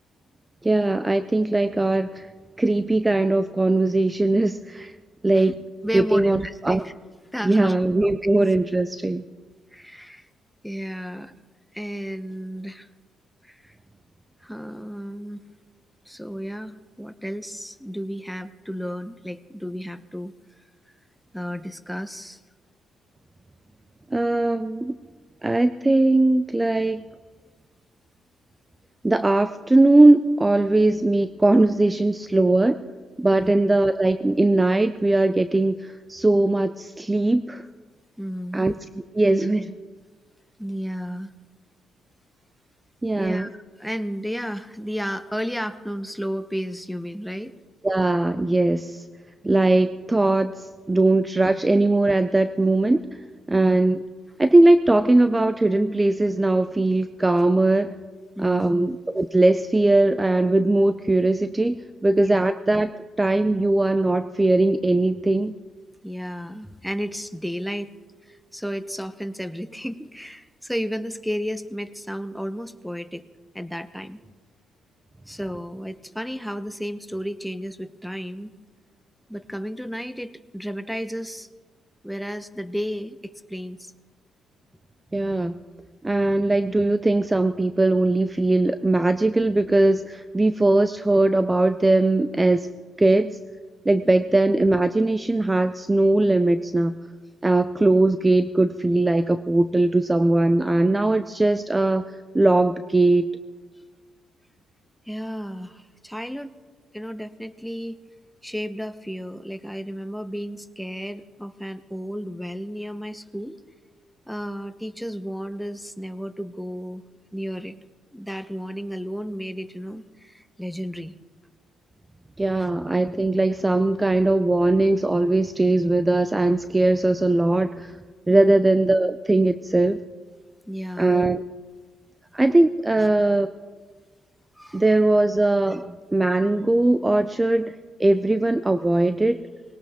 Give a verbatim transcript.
Yeah, I think like our creepy kind of conversation is like Way more getting on. interesting Uh, than yeah, normal way more topics. interesting. Yeah, and um, so yeah, what else do we have to learn? Like, do we have to uh, discuss? Um, I think like the afternoon always make conversation slower, but in the like in night we are getting so much sleep Hmm. and sleepy as well. Yeah, yeah, Yeah, and yeah, the uh, early afternoon slower pace. You mean, right? yeah, yes. Like thoughts don't rush anymore at that moment. And I think like talking about hidden places now feel calmer, um, with less fear and with more curiosity because at that time you are not fearing anything. Yeah, and it's daylight, so it softens everything. So even the scariest myths sound almost poetic at that time. So it's funny how the same story changes with time, but coming to night, it dramatizes, whereas the day explains. Yeah. And like, do you think some people only feel magical because we first heard about them as kids? Like back then, imagination has no limits now. A closed gate could feel like a portal to someone, and now it's just a locked gate. Yeah, childhood, you know, definitely shaped our fear. Like, I remember being scared of an old well near my school. Uh, teachers warned us never to go near it. That warning alone made it, you know, legendary. Yeah, I think like some kind of warnings always stays with us and scares us a lot rather than the thing itself. Yeah. And I think uh, there was a mango orchard everyone avoided.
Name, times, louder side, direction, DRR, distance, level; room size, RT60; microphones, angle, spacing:
voice 1, 0.6-2.3 2.6-4.9 5.2-5.5 5.9-6.8 7.4-9.2 24.1-25.0 25.4-27.1 29.0-32.8 33.2-37.6 38.5-38.7 39.1-39.8 43.0-43.5 47.8-49.0 49.4-53.2 53.5-54.0 54.4-58.0 58.4-61.8 62.0-62.9 63.2-65.5 85.1-85.6 86.0-92.7 93.0-93.4 93.9-97.0 97.4-103.3 122.4-128.0 128.3-130.0 131.0-131.4 132.3-133.5 134.7-137.7 138.0-139.4, right 2 dB, 15° right, 11 dB, 0.5 m, -20 dB
voice 2, 5.8-6.9 7.3-8.1 9.7-10.3 10.6-11.3 11.7-12.9 13.4-13.7 14.4-15.5 16.1-20.3 21.3-22.4 33.3-33.5 38.2-38.7 40.6-41.3 43.2-47.5 53.6-53.8 58.4-58.7 62.2-62.4 66.0-68.0 68.3-73.2 73.5-74.3 75.3-78.5 79.3-81.5 82.0-83.9 105.1-106.5 106.9-108.0 108.4-113.6 114.3-117.0 117.3-117.7 118.1-121.1 122.5-122.7 128.3-128.5 130.7-131.2 134.6-134.8, equal, ahead, 11 dB, 0.9 m, -33 dB
20.5 x 18.5 x 3.6 m, 1.4 s
cardioid pair, 90°, 0 cm